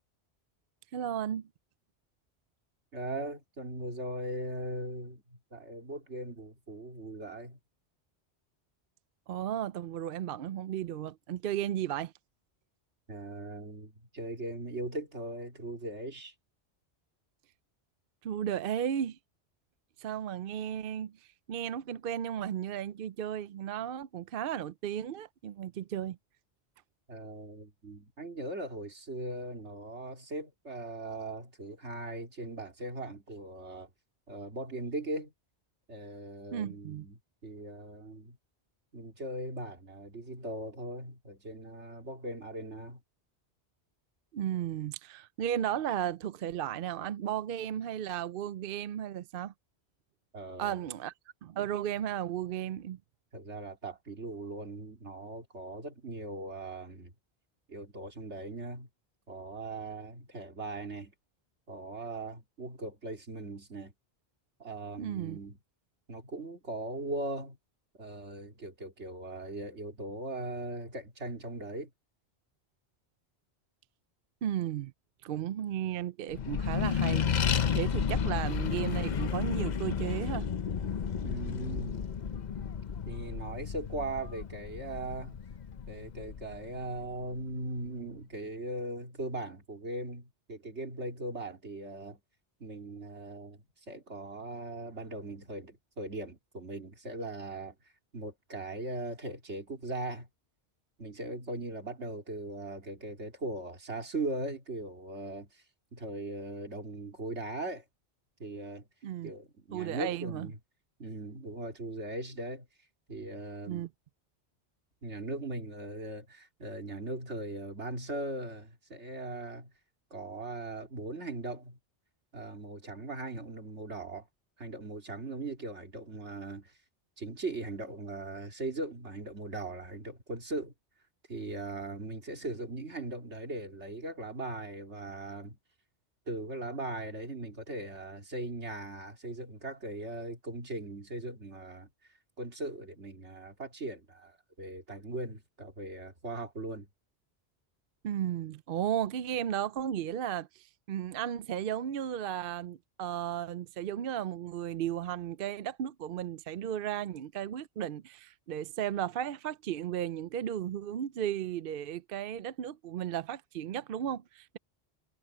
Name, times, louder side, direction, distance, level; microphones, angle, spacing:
voice 1, 0.9-1.5 9.3-12.1 18.2-19.2 20.0-21.2 21.5-26.2 36.5-37.0 44.3-49.5 50.6-51.1 51.4-53.0 65.0-65.4 74.4-74.9 75.2-80.5 109.0-109.3 109.7-110.5 113.7-113.9 148.0-164.6, right 10 dB, 60° right, 0.7 m, -34 dB
voice 2, 2.9-7.6 13.1-16.3 27.1-33.9 34.3-35.3 35.9-38.4 38.9-43.0 50.3-50.9 53.3-57.1 57.7-58.9 59.3-61.1 61.7-63.9 64.6-65.6 66.1-67.6 68.0-71.9 81.2-82.0 83.0-85.4 85.9-92.2 92.6-97.7 98.1-100.3 101.0-105.6 105.9-107.8 108.4-108.9 109.2-110.6 111.0-112.7 113.1-113.9 115.0-119.7 120.1-121.8 122.3-124.3 124.6-126.7 127.2-130.7 131.3-135.6 136.3-141.9 142.4-146.9, right 2 dB, 90° right, 3.3 m, -39 dB
Accelerating revving vroom, 76.3-87.2, left 7 dB, 45° left, 0.8 m, -32 dB
omnidirectional pair, 1.1 m